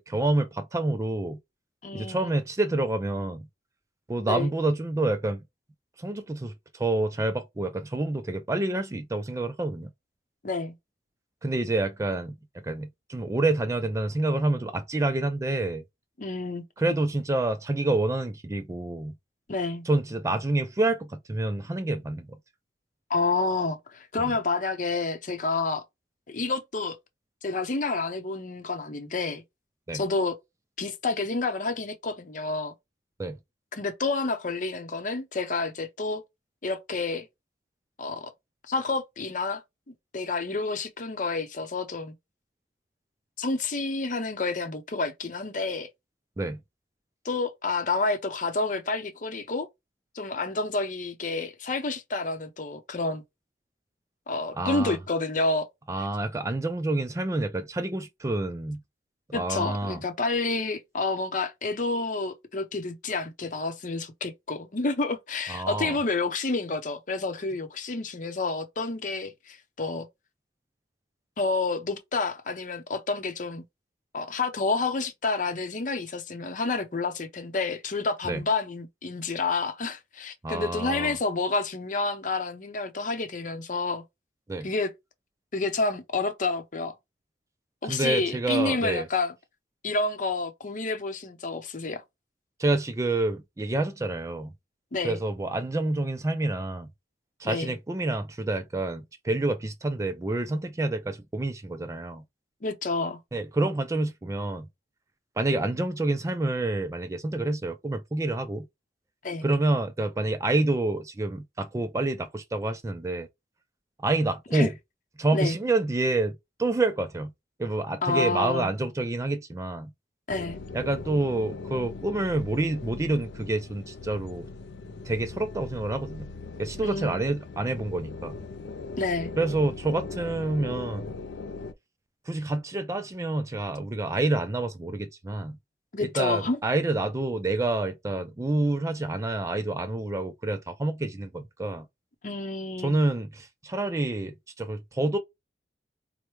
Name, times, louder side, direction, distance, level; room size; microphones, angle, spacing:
voice 1, 0.0-1.4 1.9-3.5 4.1-5.4 6.0-9.9 11.4-15.8 16.8-19.1 19.9-22.3 24.2-24.3 29.9-30.0 33.2-33.4 46.4-46.6 54.6-55.0 55.9-58.8 59.3-60.0 65.5-66.0 78.2-78.4 80.4-81.2 84.5-84.7 87.8-89.1 92.6-94.5 95.0-96.9 97.4-102.2 103.3-104.7 105.4-108.7 109.4-113.3 114.0-114.7 115.2-117.3 117.6-119.9 120.7-124.5 125.0-126.3 126.6-128.4 129.4-131.1 132.3-135.6 136.0-141.8 142.8-145.2, right 2 dB, 15° right, 0.3 m, -28 dB
voice 2, 1.8-2.4 4.3-4.5 10.4-10.7 16.2-16.6 19.5-19.8 23.1-25.8 26.3-27.0 27.4-29.4 29.9-30.3 30.8-32.7 33.7-36.2 36.6-37.2 38.0-38.3 38.7-39.6 40.1-42.1 43.4-45.9 47.2-49.7 50.1-53.2 54.3-55.7 56.0-56.1 59.3-70.1 71.4-73.6 74.1-84.0 84.6-84.9 85.5-86.9 87.8-89.3 89.8-92.0 94.9-95.2 97.4-97.7 102.6-103.2 109.2-109.5 114.5-114.7 115.3-115.6 118.0-118.7 120.3-120.6 126.8-127.2 129.0-129.3 135.9-136.6 142.2-143.0, left 3 dB, 45° left, 0.7 m, -29 dB
sound 1, 120.3-131.7, left 4 dB, 70° left, 0.4 m, -40 dB
4.6 x 2.2 x 3.1 m
head